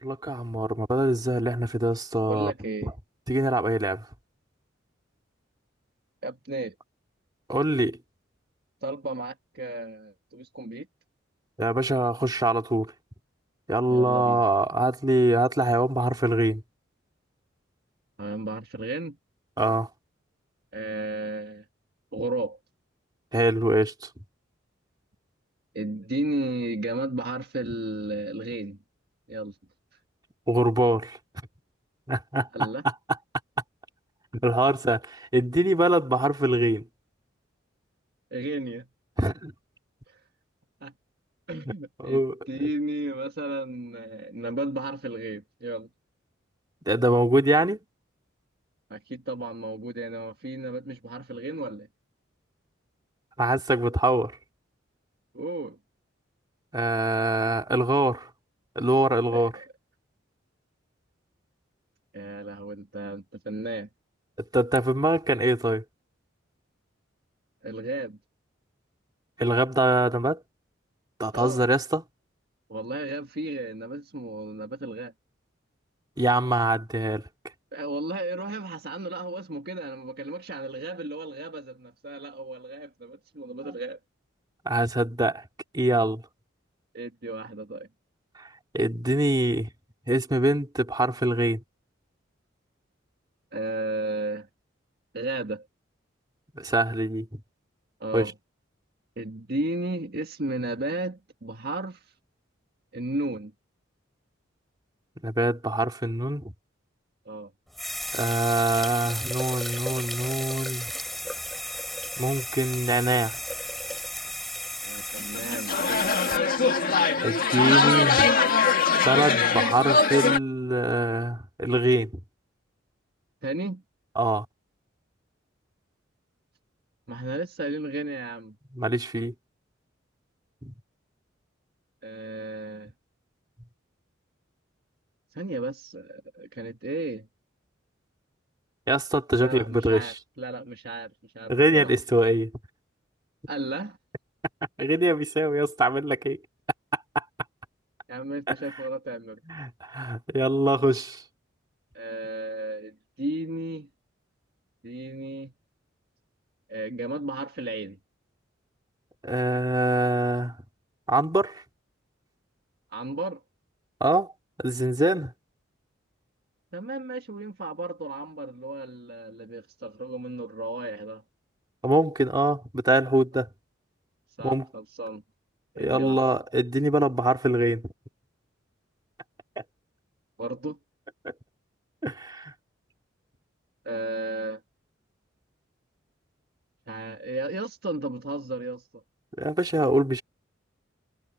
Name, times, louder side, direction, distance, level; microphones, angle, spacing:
voice 1, 0.0-2.5 3.3-4.0 7.5-8.0 11.6-12.9 13.7-16.6 19.6-19.9 23.3-23.9 30.5-31.2 32.1-32.5 34.3-36.8 39.2-39.5 41.5-41.6 42.0-42.6 46.9-47.8 53.4-54.3 56.7-58.3 58.8-59.5 64.5-65.8 69.4-70.4 71.2-72.0 76.2-77.2 83.6-83.8 84.6-85.4 85.7-86.2 88.7-89.7 90.1-91.6 96.5-97.3 98.1-98.2 105.2-106.4 108.1-110.9 112.2-113.4 117.2-118.3 119.0-122.1 124.2-124.4 128.7-129.3 130.6-130.7 138.9-140.1 141.5-142.5 144.8-146.4 146.9-147.2 148.5-148.6 149.5-151.2 159.2-160.5 161.1-161.6 164.0-164.3 164.6-165.3 171.8-173.5 174.4-174.7 175.8-177.8 182.0-182.5 189.4-190.2, right 1 dB, 20° right, 2.7 m, -24 dB
voice 2, 2.3-2.9 6.2-6.8 8.8-10.9 13.9-14.4 18.2-19.2 20.7-21.6 22.1-22.6 25.7-28.8 29.3-29.5 32.5-32.8 38.3-38.9 40.8-40.9 41.5-42.2 42.5-45.9 48.9-51.9 55.3-55.8 59.3-59.6 62.1-63.9 67.6-68.2 71.3-71.6 72.7-75.1 77.7-84.0 86.9-87.9 93.5-94.5 95.1-95.7 98.0-98.3 99.2-102.0 102.9-103.5 107.3-107.5 114.8-116.1 123.4-123.8 127.1-128.6 132.0-132.9 135.3-137.3 139.4-141.9 143.5-144.0 148.1-149.4 151.9-153.9 154.8-155.5 156.7-158.0 162.9-163.4 166.7-171.2 174.4-175.2 175.8-176.2 180.4-180.8 183.9-184.6 186.9-189.0, right 2 dB, 55° right, 1.7 m, -33 dB
sound 1, 107.7-116.4, equal, ahead, 3.8 m, -34 dB
sound 2, 115.2-120.4, left 5 dB, 45° left, 1.9 m, -21 dB
head